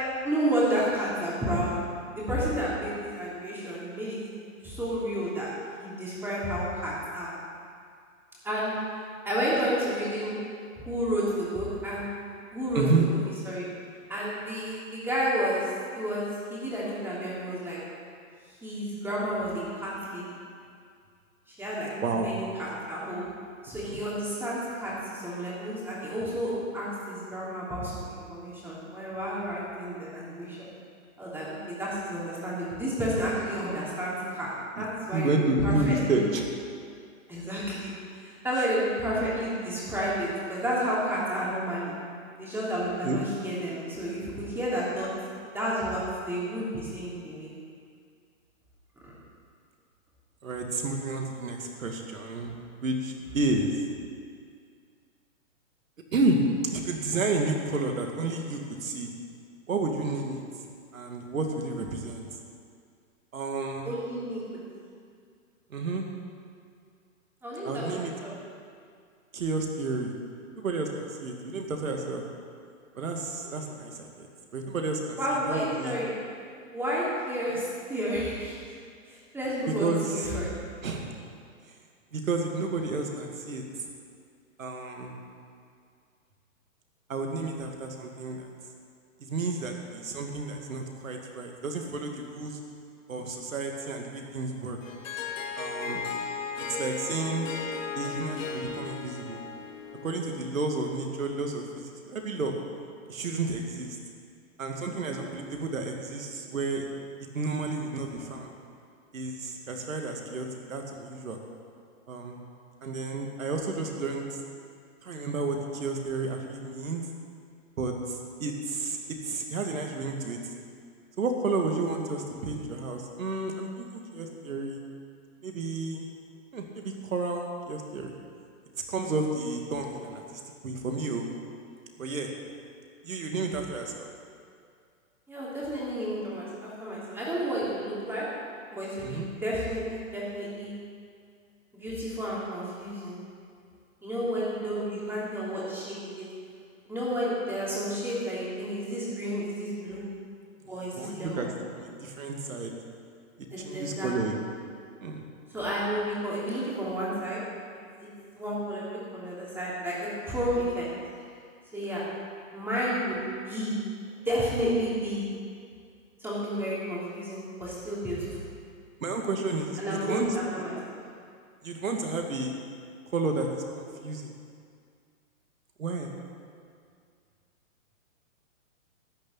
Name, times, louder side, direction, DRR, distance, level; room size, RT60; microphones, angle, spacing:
voice 1, 0.2-1.8 2.1-5.5 5.8-7.3 8.4-8.7 9.2-10.4 10.8-12.1 12.5-13.2 13.4-13.7 14.1-15.7 15.9-17.8 18.6-20.2 21.6-23.2 23.6-30.6 31.2-35.3 35.6-36.3 37.3-37.9 38.2-41.9 42.4-45.1 45.5-47.5 49.0-49.1 52.4-52.5 63.8-64.4 67.4-68.3 75.2-76.1 76.7-78.6 79.1-80.5 104.9-105.2 135.3-138.3 138.7-140.7 141.7-143.2 144.0-146.2 146.9-150.0 150.7-151.5 153.5-154.1 155.5-157.4 158.0-158.1 158.4-160.9 161.7-162.0 162.5-163.2 163.4-163.8 164.2-165.3 166.2-168.4 169.8-170.7, equal, 5° right, -7 dB, 3.1 m, -31 dB
voice 2, 12.7-13.1 22.0-22.3 23.8-24.0 34.8-34.9 35.1-36.5 43.0-43.2 50.4-52.5 52.8-53.7 56.1-59.1 59.7-60.4 60.9-62.3 63.3-63.9 65.7-66.0 67.6-68.1 69.3-70.1 70.6-72.2 73.0-74.3 74.5-76.0 79.7-80.1 80.8-81.1 82.1-83.6 84.6-85.1 87.1-88.5 89.3-92.6 93.1-94.8 95.6-96.0 96.7-97.5 97.9-99.4 100.0-101.6 102.0-102.5 103.1-104.0 104.6-106.9 107.3-108.5 109.1-111.4 112.1-112.4 112.8-114.2 115.0-117.0 117.8-119.0 119.2-120.4 121.2-124.8 125.4-126.1 126.5-128.1 128.9-131.3 132.0-132.3 133.0-134.1 139.0-139.2 150.7-151.5 151.7-152.7 153.6-154.3 155.0-155.2 169.0-170.3 171.6-172.5 173.1-173.5 173.8-174.4 175.8-176.1, right 3 dB, 75° right, 3 dB, 2.3 m, -31 dB
Harp, 94.8-100.6, left 5 dB, 70° left, 1.6 m, -36 dB
13.0 x 6.8 x 9.0 m, 2.2 s
hypercardioid pair, 135°, 41 cm